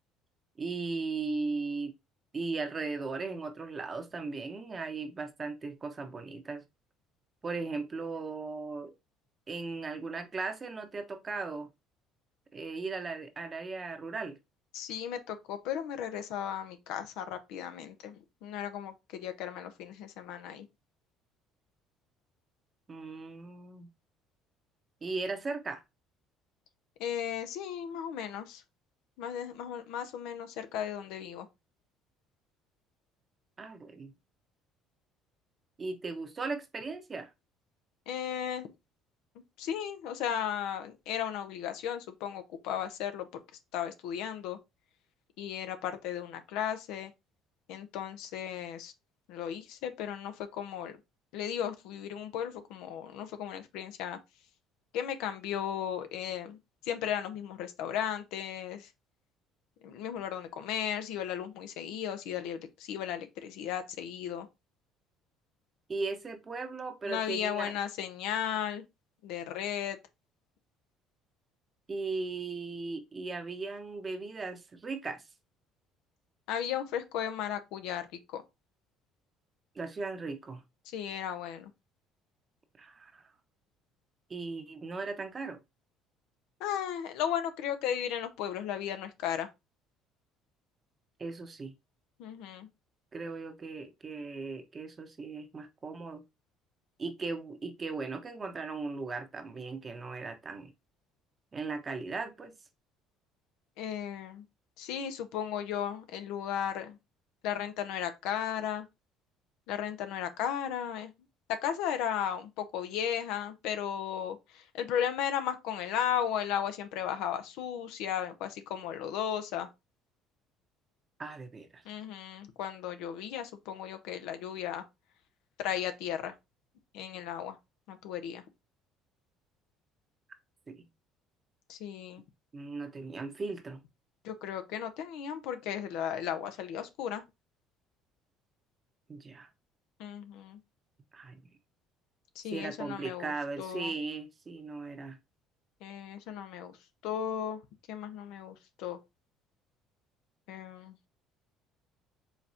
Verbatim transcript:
y, y alrededores, en otros lados también hay bastantes cosas bonitas. Por ejemplo, en alguna clase no te ha tocado eh, ir a la- al área rural. Sí, me tocó, pero me regresaba a mi casa rápidamente. No era como que quería quedarme los fines de semana ahí. Mm, y era cerca. Eh, sí, más o menos. Más, de- más, o más o menos cerca de donde vivo. Ah, bueno. ¿Y te gustó la experiencia? Eh, sí, o sea, era una obligación, supongo, ocupaba hacerlo porque estaba estudiando y era parte de una clase. Entonces lo hice, pero no fue como, le digo, vivir en un pueblo fue como, no fue como una experiencia que me cambió. Eh, siempre eran los mismos restaurantes, el mismo lugar donde comer, se iba la luz muy seguido, se iba la, elec- se iba la electricidad seguido. Y ese pueblo, No pero había tenía, buena señal de red. y, y habían bebidas ricas. Había un fresco de maracuyá rico. La ciudad rico. Sí, era bueno. Y no era tan caro. Ah, lo bueno creo que vivir en los pueblos, la vida no es cara. Eso sí, Ujú. creo yo que, que, que eso sí es más cómodo. Y que, y qué bueno que encontraron un lugar también que no era tan en la calidad, pues. Eh, sí, supongo yo, el lugar, la renta no era cara, la renta no era cara. eh. La casa era un poco vieja, pero el problema era más con el agua, el agua siempre bajaba sucia, fue así como lodosa. Ah, de veras. Ujú. Cuando llovía, supongo yo que la lluvia traía tierra en el agua, la tubería. Sí, Sí, no tenían filtro. yo creo que no tenían porque la- el agua salía oscura. Ya. Ujú. Ay, sí Sí, era eso no me complicado. gustó. Sí, sí, no era. Eh, eso no me gustó. ¿Qué más no me gustó? Em,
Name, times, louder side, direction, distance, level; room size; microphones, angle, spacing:
voice 1, 0.6-1.9 2.3-6.6 7.4-8.9 9.5-11.7 12.5-14.4 22.9-23.9 25.0-25.8 33.6-34.1 35.8-37.3 65.9-67.7 71.9-75.2 79.7-80.6 82.8-83.2 84.3-85.6 91.2-91.7 93.1-96.2 97.0-100.7 101.5-102.5 121.2-121.8 130.7-130.8 132.5-133.8 139.1-139.5 141.1-141.4 142.5-145.2, right 3 dB, 30° right, 1.0 m, -37 dB
voice 2, 14.7-20.7 27.0-28.6 29.2-31.5 38.1-38.7 39.6-43.4 43.7-44.6 45.4-47.1 47.7-48.9 49.3-51.0 51.3-54.2 54.9-56.6 56.8-58.9 59.8-64.5 67.1-68.8 69.2-70.0 76.5-78.4 80.8-81.7 86.6-89.5 92.2-92.7 103.8-104.5 104.8-107.0 107.4-108.9 109.7-111.1 111.5-119.7 121.8-124.8 125.6-126.4 126.9-127.6 127.9-128.4 131.7-132.2 134.2-137.2 140.0-140.6 142.3-143.9 145.8-146.8 147.0-147.6 147.9-149.0 150.5-151.0, left 9 dB, 75° left, 0.7 m, -35 dB
4.7 x 3.5 x 2.7 m
supercardioid pair, 80°, 0 cm